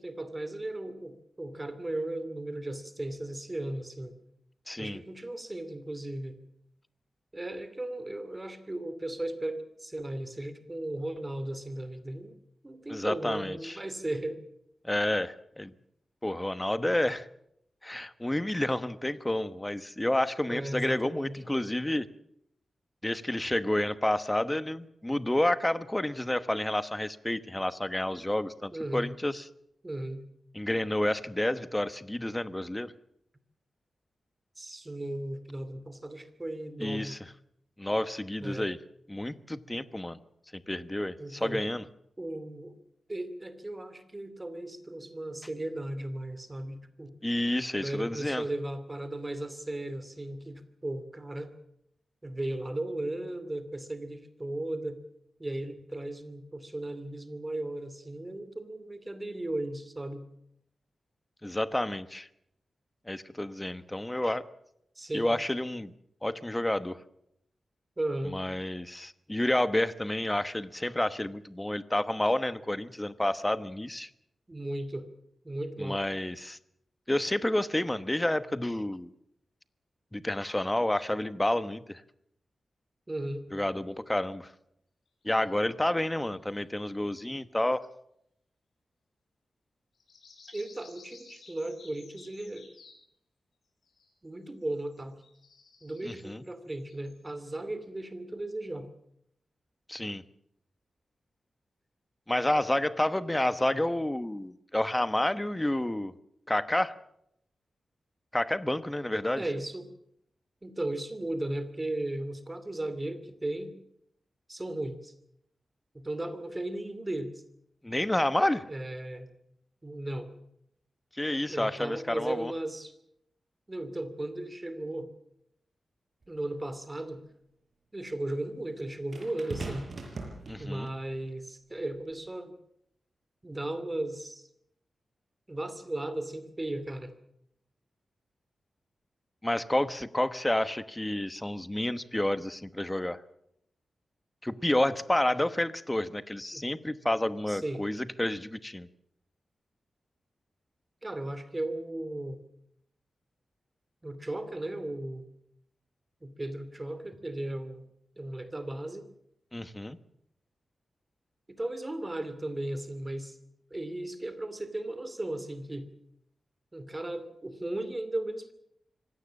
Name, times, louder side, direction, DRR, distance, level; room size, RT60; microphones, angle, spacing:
voice 1, 0.0-4.1 4.8-6.4 7.3-12.3 12.6-14.4 20.5-21.4 28.7-29.1 29.8-30.3 34.6-37.2 38.4-38.7 41.2-41.6 42.2-42.8 43.1-47.1 47.7-51.5 52.2-55.0 55.4-60.3 65.0-65.3 68.0-68.4 74.5-75.1 75.4-76.0 83.1-83.5 90.5-92.7 94.2-95.2 95.8-98.9 109.4-109.9 110.6-113.8 114.5-115.1 115.9-117.4 118.7-119.3 119.8-120.3 121.5-122.9 123.7-125.1 126.3-127.3 127.9-129.9 130.6-132.5 133.4-134.5 135.5-137.1 146.5-146.7 147.5-147.8 151.0-152.4 154.0-155.3 156.2-157.9 158.2-159.1 161.5-163.4 163.7-165.9 166.7-168.5, right 1 dB, 20° right, 12 dB, 2.6 m, -36 dB
voice 2, 4.7-5.0 12.9-13.8 14.8-15.7 16.2-17.3 17.8-22.1 23.0-29.5 30.5-32.9 36.8-37.2 37.8-38.8 39.1-40.2 40.5-41.8 47.2-48.4 61.4-62.3 63.1-64.5 65.1-65.9 66.2-67.0 68.3-74.1 75.8-76.6 77.1-79.1 80.1-82.0 83.5-84.5 85.2-87.8 96.0-96.4 99.9-100.2 102.3-106.1 106.5-106.9 108.3-109.4 117.8-118.7 121.1-122.5 130.5-130.9 139.4-143.2 144.4-148.9 159.5-160.0, left 1 dB, 10° left, 13 dB, 1.1 m, -30 dB
sound 1, 85.2-85.5 86.5-86.6 89.9-93.0 93.8-94.3 94.6-97.2, left 4 dB, 80° left, 7.8 m, -55 dB
sound 2, 126.2-126.3 129.1-131.0 131.9-132.1, right 3 dB, 45° right, 5.8 m, -40 dB
25.0 x 17.0 x 7.5 m, 0.75 s
wide cardioid pair, 135°, 0 cm